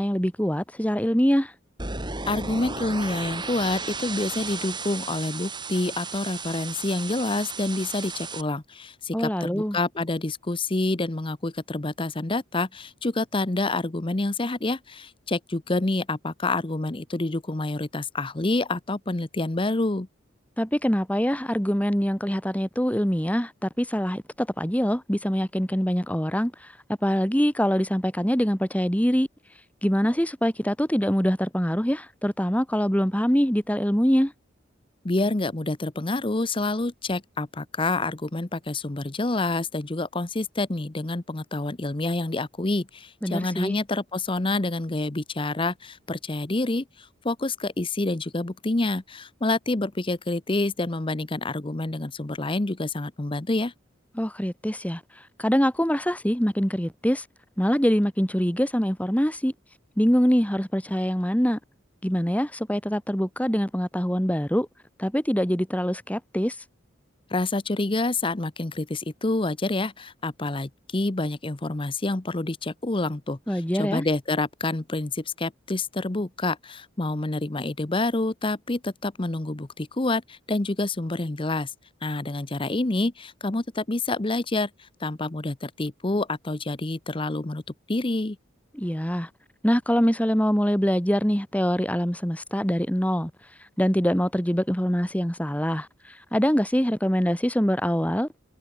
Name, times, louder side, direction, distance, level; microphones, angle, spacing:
voice 1, 0.0-1.5 9.1-9.8 20.6-26.7 27.0-29.3 29.8-34.3 43.2-43.8 54.2-55.0 55.4-57.2 57.6-59.5 60.0-61.6 62.0-64.7 65.0-66.6 73.5-74.1 88.7-89.3 89.6-93.3 93.8-98.3, equal, 5° left, 2.7 m, -24 dB
sound 1, 1.8-8.4, right 4 dB, 25° right, 5.5 m, -34 dB
voice 2, 2.3-20.1 35.0-53.7 67.3-81.7 82.0-84.7 85.0-87.6 87.9-88.4, left 2 dB, 25° left, 0.8 m, -28 dB
head